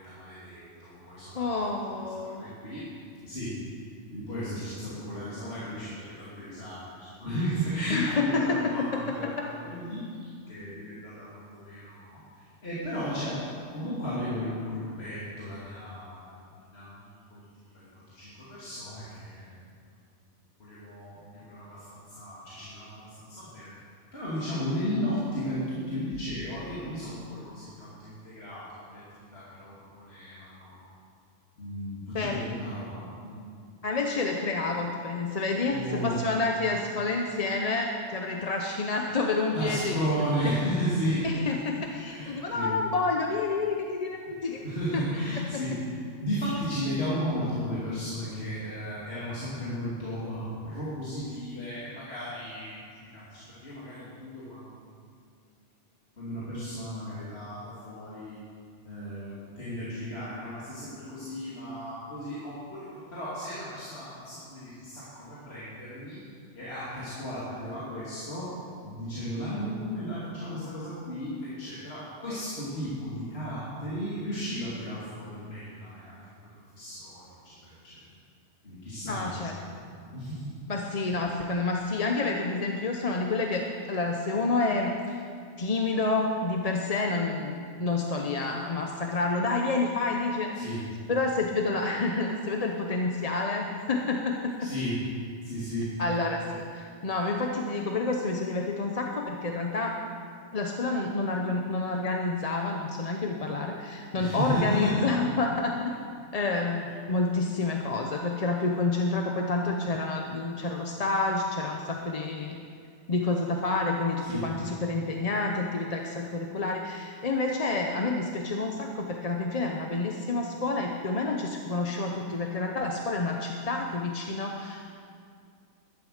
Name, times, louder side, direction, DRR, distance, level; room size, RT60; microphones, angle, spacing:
voice 1, 0.0-1.7 2.0-2.9 3.2-3.8 4.1-13.4 13.7-16.4 16.7-17.5 17.7-19.5 20.6-23.7 24.1-30.8 31.6-33.5 35.7-36.2 39.5-41.3 42.1-42.8 44.6-45.9 46.2-54.9 56.2-58.4 58.8-66.2 66.5-68.5 68.8-78.0 78.6-80.5 90.6-90.8 94.6-95.0 95.4-96.0 104.2-105.0 114.2-114.5, equal, 60° left, -10 dB, 3.0 m, -34 dB
voice 2, 1.3-2.4 7.9-9.5 32.1-32.4 33.8-40.0 40.4-40.5 41.2-44.6 44.9-45.0 45.5-45.6 79.1-79.5 80.7-85.3 85.6-90.8 91.1-94.7 96.0-100.0 100.5-106.0 106.3-112.6 113.1-124.8, left 3 dB, 35° left, 2 dB, 0.8 m, -29 dB
12.0 x 11.5 x 6.5 m, 2.3 s
omnidirectional pair, 1.2 m